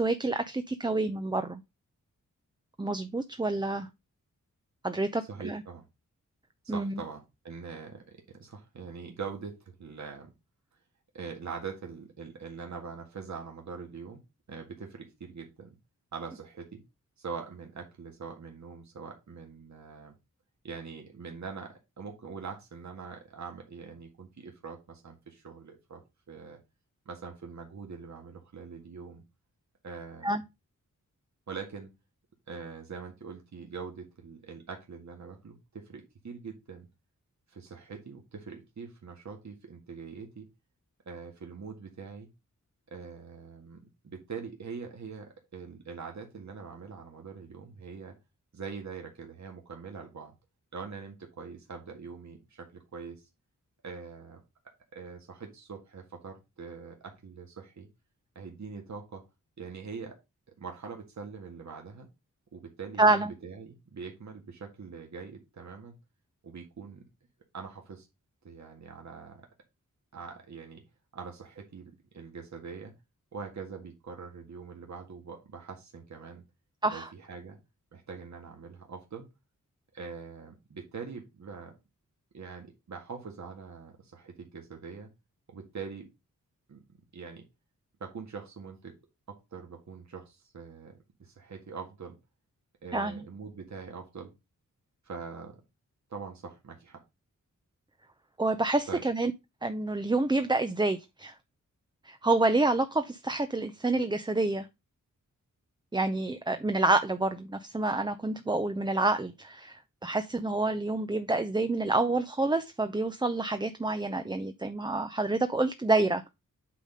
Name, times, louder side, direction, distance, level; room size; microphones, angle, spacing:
voice 1, 0.0-1.6 2.8-3.9 4.8-5.6 6.7-6.9 30.2-30.4 63.0-63.3 76.8-77.1 92.9-93.2 98.4-99.3 99.6-101.3 102.0-104.7 105.9-116.2, right 2 dB, 15° right, 0.6 m, -28 dB
voice 2, 5.3-5.8 6.6-10.3 11.1-14.2 14.5-15.7 16.1-16.8 17.2-20.1 20.6-26.0 26.3-26.6 27.1-29.2 29.8-30.4 31.5-31.9 32.5-36.9 37.5-40.5 41.1-42.3 42.9-43.8 44.0-48.1 48.5-50.3 50.7-53.2 53.8-54.4 54.9-57.9 58.4-59.2 59.6-60.1 60.6-62.1 62.5-66.0 66.4-67.0 67.5-68.1 68.4-69.5 70.1-70.8 71.1-72.9 73.3-76.4 76.9-77.6 77.9-79.3 79.9-81.7 82.3-85.1 85.5-86.1 86.7-86.8 87.1-87.4 88.0-88.9 89.3-92.1 92.8-94.3 95.0-95.6 96.1-97.0 98.9-99.0, right 5 dB, 60° right, 1.8 m, -43 dB
8.5 x 4.1 x 5.0 m
wide cardioid pair, 95°, 32 cm